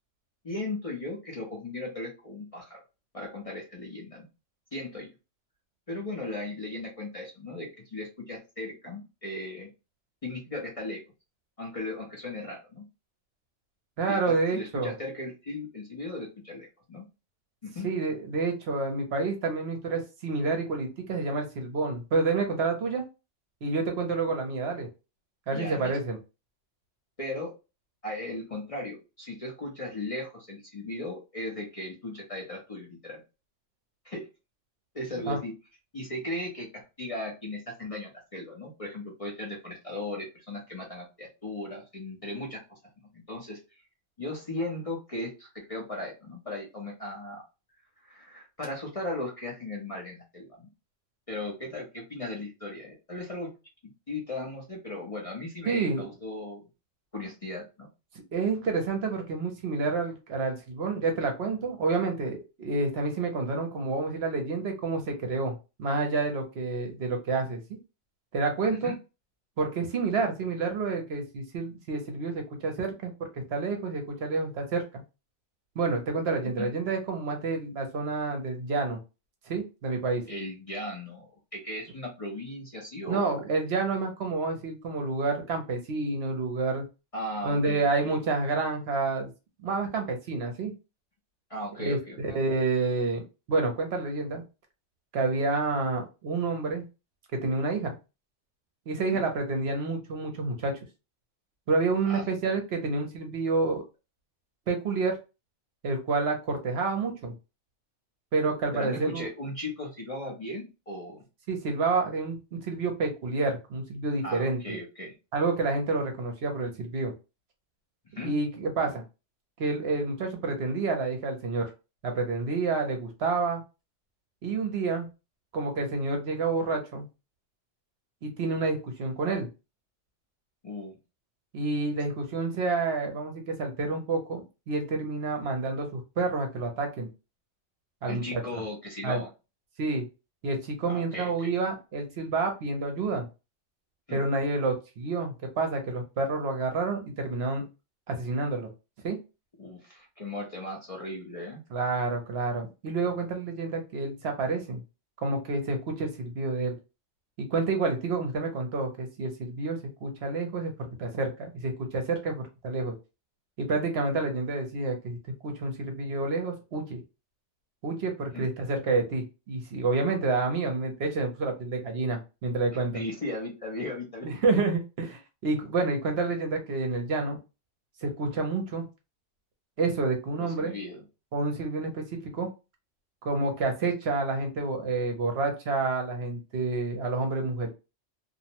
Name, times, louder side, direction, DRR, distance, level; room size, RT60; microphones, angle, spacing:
voice 1, 0.4-2.8 3.1-4.3 4.7-5.1 5.9-9.7 10.2-11.0 11.6-12.8 14.1-17.1 17.6-17.9 25.5-26.0 27.2-27.5 28.0-33.2 34.0-34.3 34.9-35.5 35.9-43.6 44.2-47.4 48.0-50.7 51.3-53.5 54.1-56.7 57.1-57.9 68.7-69.0 76.6-76.7 80.3-83.4 87.1-88.2 91.5-92.2 99.1-99.2 102.1-102.2 108.7-111.3 114.2-115.1 118.1-118.3 130.6-131.0 138.1-139.3 140.9-141.5 144.1-144.2 149.6-151.6 168.3-168.5 172.9-174.3 180.4-181.0, left 2 dB, 35° left, -2 dB, 0.7 m, -37 dB
voice 2, 14.0-14.9 17.8-23.0 23.6-24.9 25.5-26.2 35.3-35.4 55.7-56.1 58.3-67.8 68.3-68.9 69.6-74.8 75.8-79.0 79.5-80.2 83.1-86.9 87.4-89.3 89.6-90.7 91.8-93.2 93.5-94.4 95.1-96.8 97.3-97.9 98.9-100.8 101.7-103.8 104.7-105.2 105.8-107.3 108.3-109.3 111.5-114.8 115.3-117.1 118.2-119.0 119.6-121.7 122.0-123.6 124.4-125.1 125.5-127.1 128.2-129.5 131.5-137.1 138.0-138.4 139.0-139.2 139.8-140.1 140.4-143.3 144.1-147.7 148.1-148.7 149.0-149.2 151.7-154.8 155.2-156.8 157.4-162.9 163.6-165.2 165.4-167.0 167.8-173.0 174.2-177.4 178.0-178.9 179.8-180.7 181.3-182.5 183.2-187.7, right 3 dB, 65° right, 4 dB, 0.9 m, -29 dB
2.5 x 2.1 x 2.8 m, 0.28 s
omnidirectional pair, 1.2 m